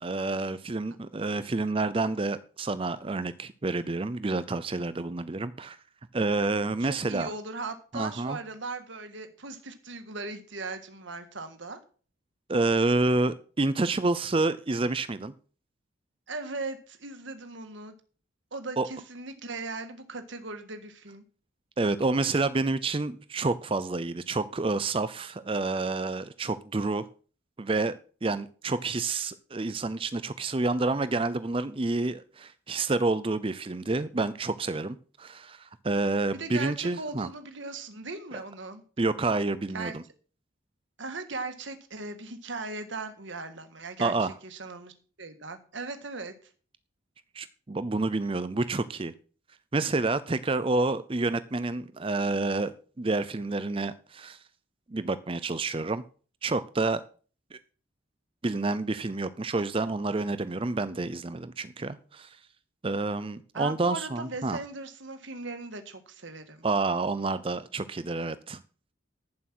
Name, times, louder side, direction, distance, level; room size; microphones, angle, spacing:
voice 1, 0.0-5.8 6.1-7.3 7.9-8.4 12.5-15.3 18.8-18.9 21.8-27.0 27.6-37.3 39.0-40.0 44.0-44.3 47.3-49.1 49.7-54.4 54.9-56.0 56.4-57.0 57.5-57.6 58.4-62.4 62.8-64.6 66.6-68.6, right 3 dB, 25° right, 0.5 m, -29 dB
voice 2, 6.8-11.8 16.3-17.9 18.5-21.2 36.3-38.8 39.7-40.0 41.0-46.3 63.5-66.6, right 3 dB, 65° right, 1.7 m, -38 dB
10.5 x 7.6 x 6.1 m
head